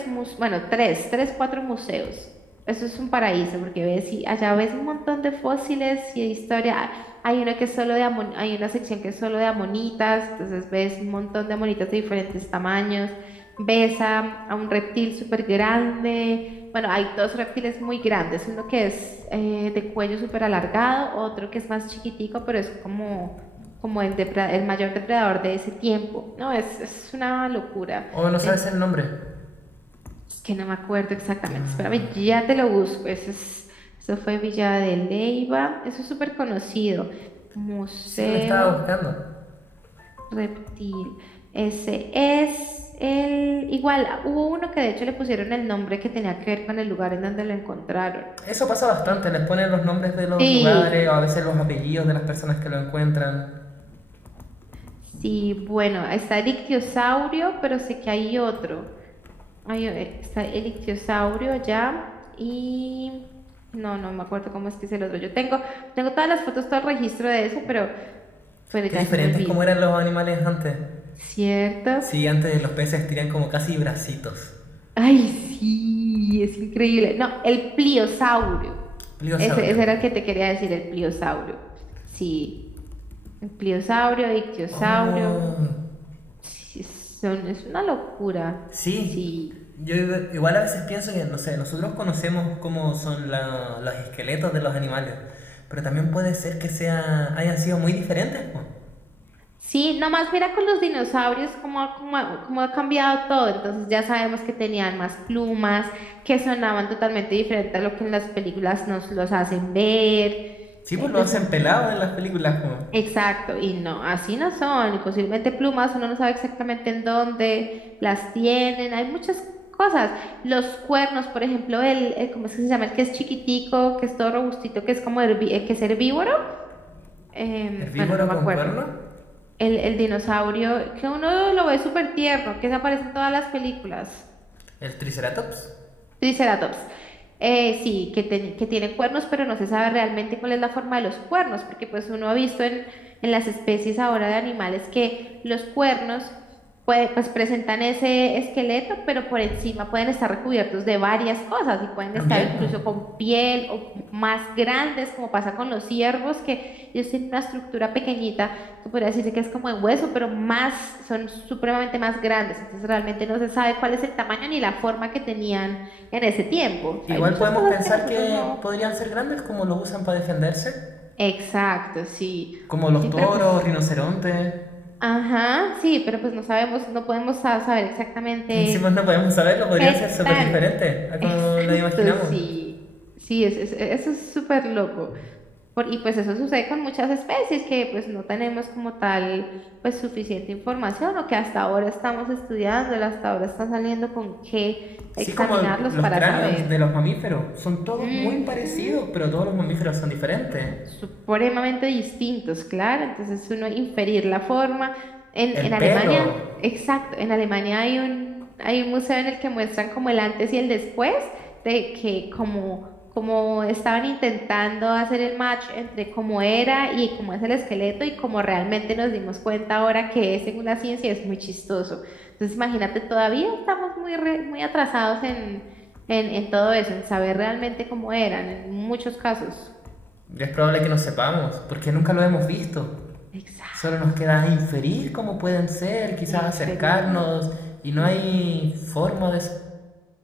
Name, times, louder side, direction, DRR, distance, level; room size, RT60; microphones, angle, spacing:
voice 1, 0.0-2.3 2.7-23.3 23.8-26.1 26.4-28.2 28.4-28.6 30.3-37.3 37.6-38.8 40.3-40.5 40.8-48.2 49.1-49.2 50.4-50.9 55.2-58.8 59.7-60.1 60.3-62.0 62.4-63.2 63.7-68.1 68.7-69.5 71.2-72.2 75.0-78.7 79.4-81.6 82.1-82.5 83.6-85.5 86.4-88.6 89.2-89.5 99.6-110.5 111.0-111.4 112.9-119.4 119.8-126.4 127.3-128.6 129.6-134.2 136.2-146.3 146.9-153.8 154.1-168.6 171.2-172.6 173.2-173.3 175.0-177.9 178.2-178.8 179.8-179.9 180.3-180.6 181.2-182.7 183.2-185.3 185.8-189.4 189.8-196.6 198.0-199.0 201.3-206.3 206.6-212.8 213.2-225.6 226.1-229.7 233.3-233.9 236.3-237.2 238.0-238.5, right 2 dB, 15° right, 7 dB, 0.4 m, -24 dB
voice 2, 13.4-14.8 17.6-18.1 18.6-18.7 23.1-23.2 23.6-23.7 28.1-29.1 31.5-32.2 38.1-39.2 40.0-40.4 40.9-41.1 48.4-53.4 55.1-55.3 68.7-70.8 72.0-74.5 79.2-79.8 84.7-85.8 88.7-89.1 89.8-98.6 110.9-112.9 127.8-128.9 134.8-135.7 152.1-152.7 167.1-170.8 172.7-174.6 178.5-182.4 183.6-183.7 185.1-185.2 195.2-200.8 205.5-206.5 212.3-212.4 230.3-232.9 233.7-239.5, left 2 dB, 20° left, 7 dB, 0.7 m, -23 dB
6.2 x 5.2 x 3.3 m, 1.4 s
hypercardioid pair, 55°, 9 cm